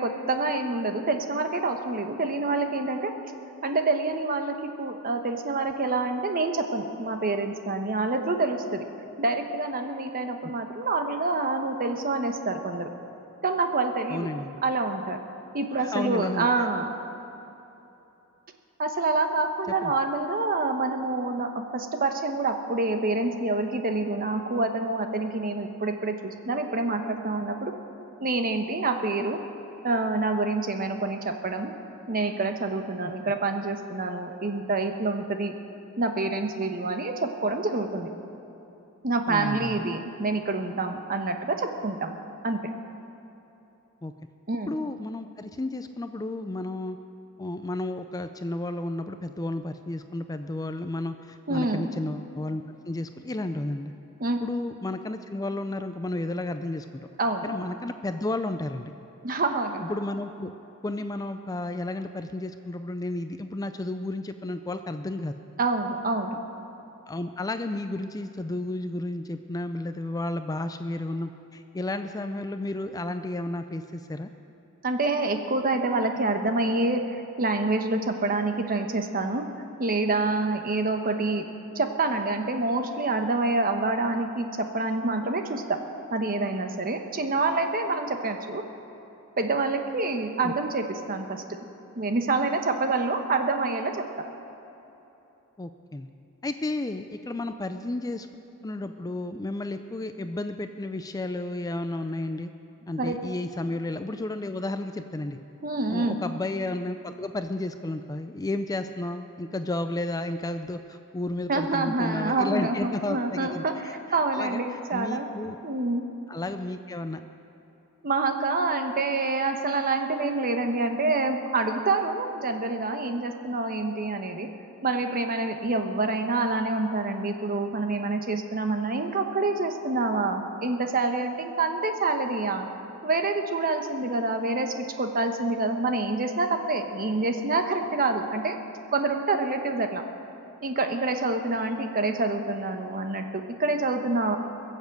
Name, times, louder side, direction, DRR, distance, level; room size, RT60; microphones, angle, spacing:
voice 1, 0.0-3.3 3.6-8.8 9.2-12.9 13.4-14.3 14.6-15.2 15.5-16.9 18.8-27.7 28.2-29.4 29.8-31.7 32.1-35.5 36.0-38.1 39.0-42.1 42.4-42.7 44.5-44.7 51.5-51.8 54.2-54.4 57.2-57.5 59.2-59.8 65.6-66.4 74.8-79.4 79.8-81.4 81.7-85.8 86.1-88.6 89.4-91.4 92.0-94.0 103.0-103.2 105.6-106.2 111.5-115.3 115.6-116.1 118.0-124.5 124.8-132.7 133.0-138.6 138.9-140.0 140.6-144.4, right 3 dB, 40° right, 5 dB, 1.1 m, -27 dB
voice 2, 14.1-14.6 15.9-16.7 19.8-19.9 39.3-39.7 44.0-44.1 44.7-47.0 47.4-53.9 54.4-56.9 57.4-58.9 59.8-60.5 60.8-65.3 67.1-74.3 90.4-90.5 95.6-96.1 96.4-98.3 98.6-102.5 102.9-105.4 105.9-113.9 114.3-115.6 116.3-117.2, left 2 dB, 15° left, 8 dB, 0.4 m, -32 dB
21.0 x 7.2 x 7.7 m, 3.0 s
head